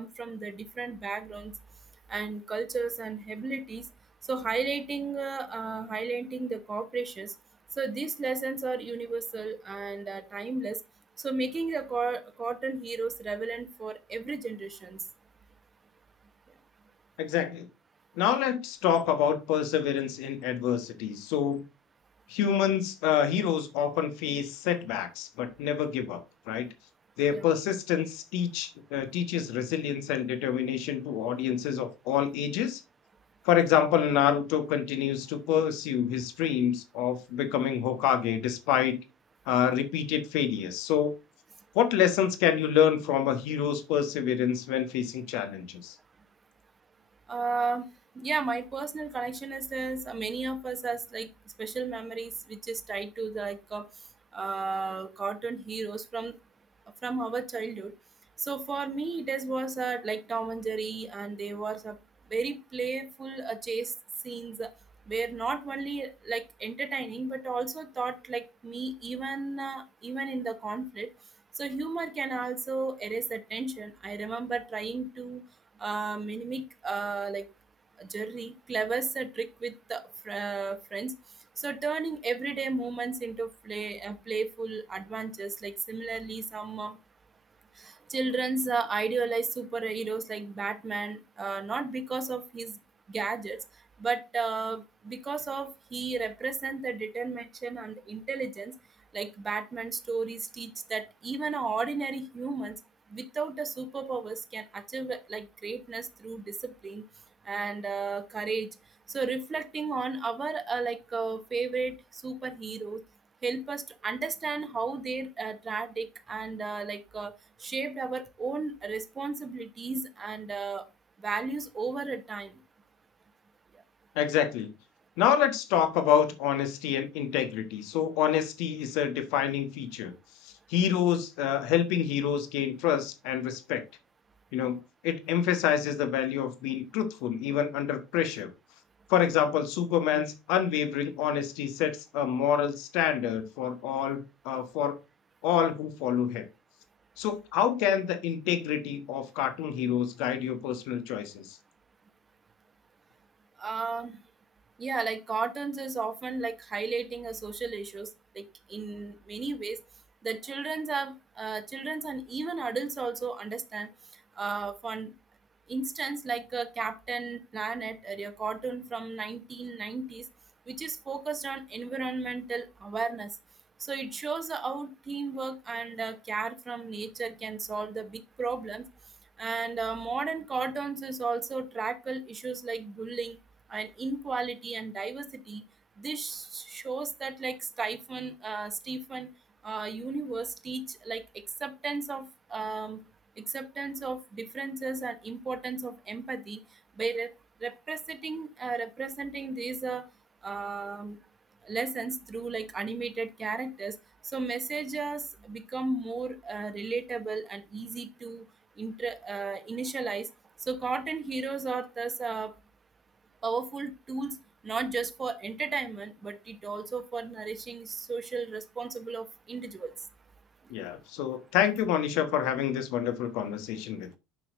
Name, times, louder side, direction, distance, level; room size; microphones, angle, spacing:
voice 1, 0.0-1.5 2.1-3.8 4.3-7.3 7.8-10.8 11.2-15.0 27.3-27.4 47.3-47.8 48.2-51.3 51.6-53.8 54.3-56.3 57.0-57.9 58.4-62.0 62.3-63.9 64.2-64.7 65.1-71.1 71.6-75.4 75.8-77.4 78.0-81.1 81.6-87.0 88.1-92.7 93.1-93.6 94.0-98.7 99.1-102.8 103.1-107.0 107.5-108.7 109.1-111.9 112.2-113.0 113.4-117.3 117.6-120.8 121.2-122.5 153.6-154.2 154.8-158.1 158.4-158.5 158.7-159.8 160.2-163.9 164.4-165.1 165.7-170.2 170.7-173.3 173.9-178.8 179.4-183.4 183.7-185.6 186.0-189.3 189.6-191.2 191.6-192.2 192.5-193.0 193.5-196.6 197.0-197.3 197.6-200.0 200.4-201.2 201.7-203.9 204.3-208.4 208.8-210.3 210.7-212.5 213.4-214.3 214.6-219.9, right 4 dB, 25° right, 1.1 m, -34 dB
voice 2, 17.2-17.7 18.2-21.6 22.3-26.7 27.2-32.8 33.4-39.0 39.5-41.1 41.7-45.9 124.1-124.7 125.2-130.1 130.7-133.8 134.5-134.8 135.0-138.5 139.1-144.9 145.4-146.5 147.2-151.6 220.7-224.2, left 9 dB, 60° left, 1.2 m, -27 dB
10.5 x 5.9 x 2.6 m
figure-of-eight pair, 65°, 0 cm